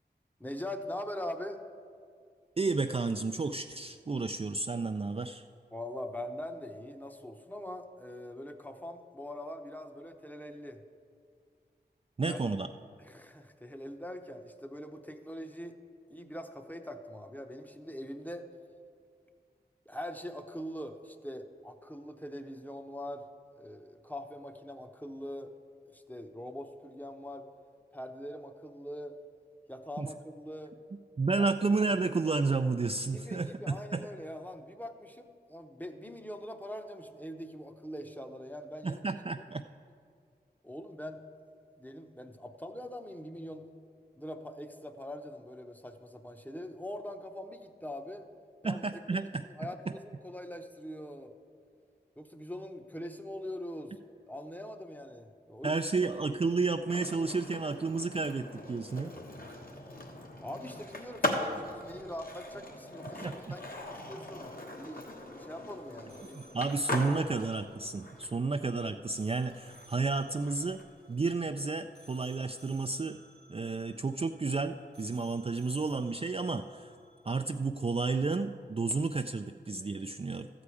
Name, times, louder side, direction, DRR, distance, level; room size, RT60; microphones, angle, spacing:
voice 1, 0.4-1.6 5.7-10.8 12.2-12.4 13.0-15.8 16.1-18.4 19.9-23.3 23.6-25.5 25.9-27.5 27.9-29.2 29.7-30.7 31.4-31.5 33.1-39.0 39.4-39.5 40.6-41.2 41.8-43.7 44.1-48.3 48.6-48.8 49.1-51.3 52.2-54.0 54.3-55.8 60.4-65.0 65.4-66.2, left 1 dB, 10° left, 6 dB, 0.8 m, -42 dB
voice 2, 2.6-5.4 12.2-12.7 30.0-30.1 31.2-34.1 38.8-39.6 48.6-49.4 55.6-59.1 63.2-63.3 66.4-70.8 71.1-73.2 73.5-76.9 77.3-80.5, right 3 dB, 35° right, 7 dB, 0.3 m, -31 dB
Skateboard, 55.9-71.8, left 1 dB, 55° left, 1.4 m, -41 dB
sound 1, 65.0-77.5, right 2 dB, 70° right, 1.3 m, -60 dB
13.0 x 4.9 x 8.4 m, 2.2 s
wide cardioid pair, 45°, 18 cm